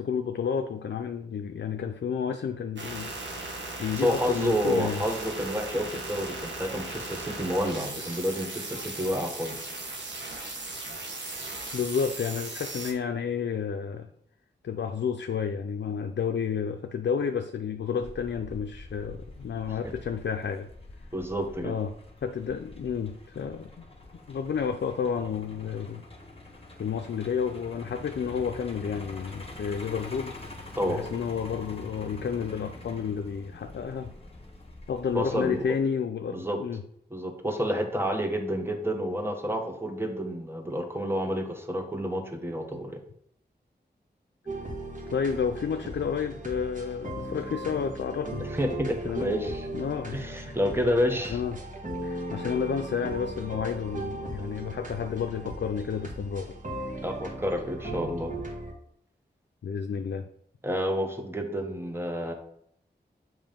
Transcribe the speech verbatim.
كل البطولات وكان عامل يعني كان في مواسم كان بس هو حظه حظه كان وحش قوي في الدوري، كان ساعتها مانشستر سيتي مولع، لكن دلوقتي مانشستر سيتي واقع خالص. بالظبط، يعني بتحس ان هي يعني ايه تبقى حظوظ شويه، يعني ما الدوري خدت الدوري بس البطولات التانية انت مش ما ما عرفتش تعمل فيها حاجه. بالظبط كده. اه خدت الد... مم. ف- ربنا يوفقه طبعا و- في المواسم اللي جايه، وانا حبيت ان هو كمل يعني في ليفربول، طبعا بحيث ان هو برضه يكمل بالارقام اللي بيحققها، افضل ما يروح نادي وصل تاني والأر... بالظبط مم. بالظبط وصل لحته عاليه جدا جدا، وانا بصراحه فخور جدا بالارقام اللي هو عمال يكسرها كل ماتش دي يعتبر يعني. طيب لو في ماتش كده قريب آه، نتفرج فيه سوا تعرفني. تمام. ماشي اه لو كده ماشي. اه عشان انا بنسى يعني بس المواعيد و... يعني حتى حد برضه يفكرني كده باستمرار. افكرك ان شاء الله. باذن الله. آه مبسوط جدا آه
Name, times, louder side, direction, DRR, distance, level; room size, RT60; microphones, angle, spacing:
voice 1, 0.0-3.5 3.8-5.0 11.7-14.1 14.6-20.7 21.6-21.9 22.2-23.9 24.3-26.0 26.8-30.4 30.9-34.1 34.9-36.8 45.1-48.4 49.1-49.4 49.7-50.2 50.5-50.6 51.3-51.6 52.0-56.6 59.6-60.3, left 6 dB, 85° left, 5 dB, 0.4 m, -31 dB
sound 1, 2.8-12.9, right 2 dB, 85° right, 1.3 m, -37 dB
voice 2, 4.0-9.6 19.8-19.9 21.1-21.7 30.7-31.0 35.1-35.7 36.3-36.6 37.1-43.0 48.6-49.7 50.1-51.4 57.0-58.3 60.6-62.3, equal, 10° right, 4 dB, 1.1 m, -29 dB
Truck, 18.0-35.8, left 2 dB, 30° left, 1.6 m, -45 dB
sound 2, 44.5-58.7, right 1 dB, 45° right, 1.4 m, -37 dB
7.2 x 3.0 x 5.1 m, 0.69 s
wide cardioid pair, 60°, 18 cm